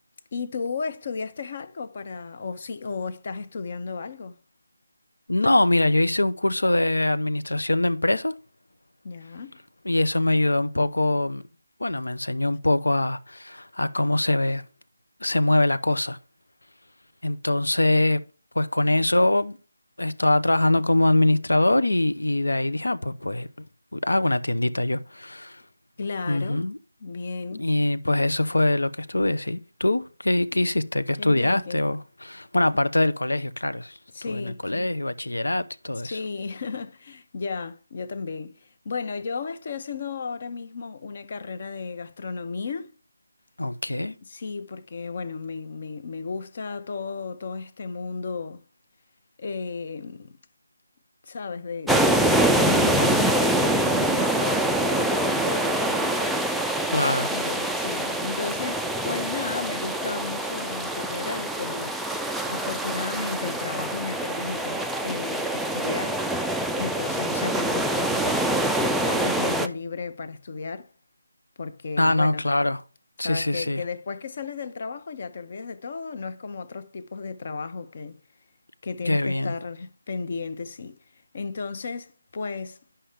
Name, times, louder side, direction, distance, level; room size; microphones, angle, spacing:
voice 1, 0.3-4.4 9.0-9.5 26.0-26.6 27.0-27.7 31.2-31.8 32.7-32.8 34.1-34.9 36.0-42.9 44.2-48.6 49.4-50.4 51.2-56.5 57.3-66.2 66.7-70.9 71.6-72.4 73.2-78.2 78.8-81.0 81.3-82.8, left 4 dB, 40° left, 0.7 m, -34 dB
voice 2, 5.3-8.3 9.9-11.4 11.8-14.6 15.2-16.2 17.2-18.2 18.5-19.6 20.0-23.5 23.9-25.6 26.3-26.8 27.6-34.0 34.3-36.2 43.6-44.2 56.9-57.3 72.0-72.8 73.2-73.8 79.0-79.5, left 1 dB, 80° left, 0.6 m, -23 dB
sound 1, 51.9-69.7, right 1 dB, ahead, 0.3 m, -25 dB
9.9 x 5.6 x 3.4 m
figure-of-eight pair, 160°, 0 cm